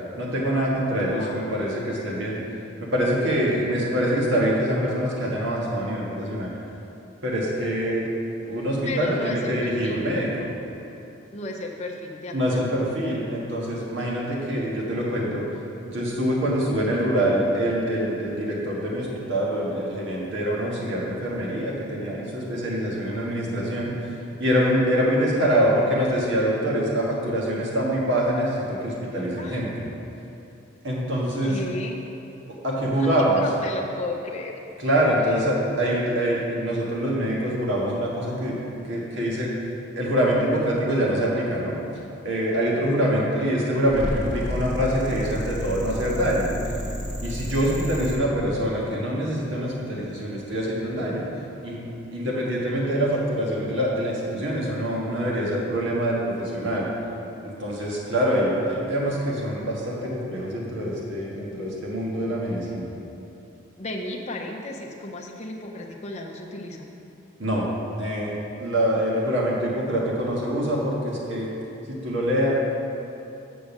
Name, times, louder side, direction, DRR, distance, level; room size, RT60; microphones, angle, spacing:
voice 1, 0.1-2.4 2.8-6.5 7.2-8.1 8.5-10.5 12.3-15.5 15.8-29.9 30.8-31.6 32.5-33.4 34.8-38.6 38.9-39.5 39.9-41.7 42.2-46.5 47.2-51.2 51.6-51.8 52.1-56.9 57.4-62.9 67.4-67.7 68.0-71.5 71.9-72.5, equal, 60° right, -4 dB, 1.6 m, -25 dB
voice 2, 1.0-1.7 8.9-10.2 11.3-12.6 29.3-29.6 31.4-31.9 33.0-33.1 33.4-34.6 35.2-35.5 63.8-66.9, left 2 dB, 30° left, 0 dB, 0.7 m, -34 dB
sound 1, 43.8-48.2, equal, 20° right, 1.9 m, -31 dB
7.0 x 6.3 x 6.0 m, 2.8 s
head